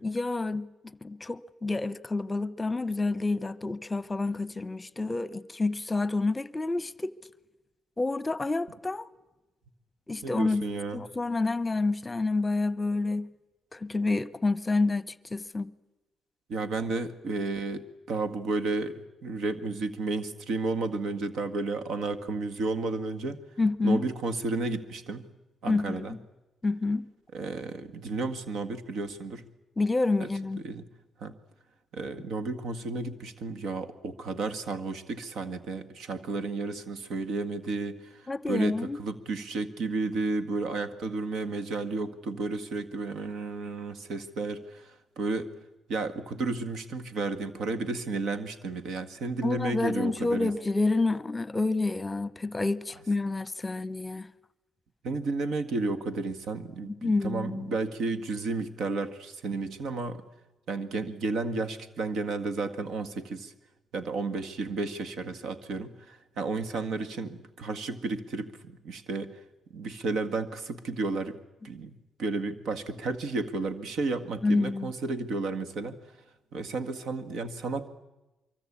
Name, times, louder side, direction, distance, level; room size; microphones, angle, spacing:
voice 1, 0.0-0.7 1.0-7.1 8.0-9.1 10.1-10.6 10.9-13.3 13.7-15.7 23.6-24.1 25.7-26.2 26.6-27.1 29.8-30.6 38.3-39.0 49.4-54.3 56.8-57.8 74.4-74.9, left 3 dB, 20° left, 0.9 m, -28 dB
voice 2, 10.2-11.0 16.5-23.4 23.8-25.3 25.6-26.1 27.3-29.4 30.2-30.3 30.6-30.9 31.2-31.4 31.9-45.5 45.9-50.5 55.0-60.2 60.7-63.5 63.9-69.3 69.7-71.4 71.6-76.0 76.5-77.9, right 3 dB, 75° right, 1.8 m, -32 dB
24.0 x 24.0 x 8.7 m
cardioid pair, 80°, 0 cm